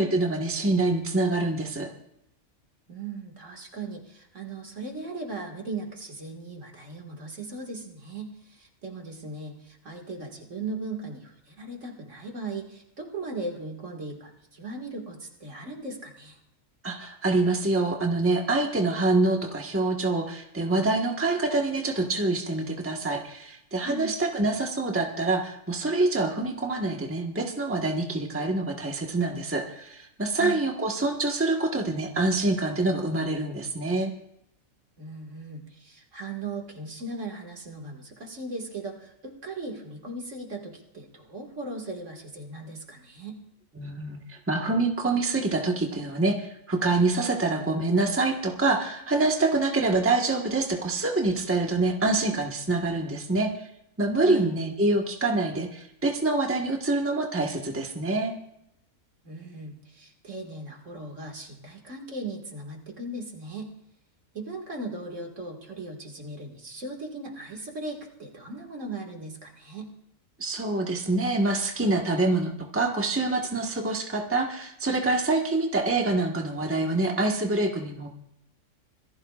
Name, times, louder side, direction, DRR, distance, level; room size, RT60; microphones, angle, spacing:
voice 1, 0.0-1.9 16.8-34.1 43.7-53.7 54.0-58.3 70.4-78.1, right 2 dB, 10° right, 1 dB, 1.3 m, -26 dB
voice 2, 2.9-16.4 23.8-24.1 30.4-30.6 35.0-43.4 54.2-54.5 59.2-63.7 64.3-69.9, right 2 dB, 60° right, 1 dB, 2.4 m, -38 dB
26.5 x 18.0 x 2.5 m, 0.79 s
omnidirectional pair, 1.4 m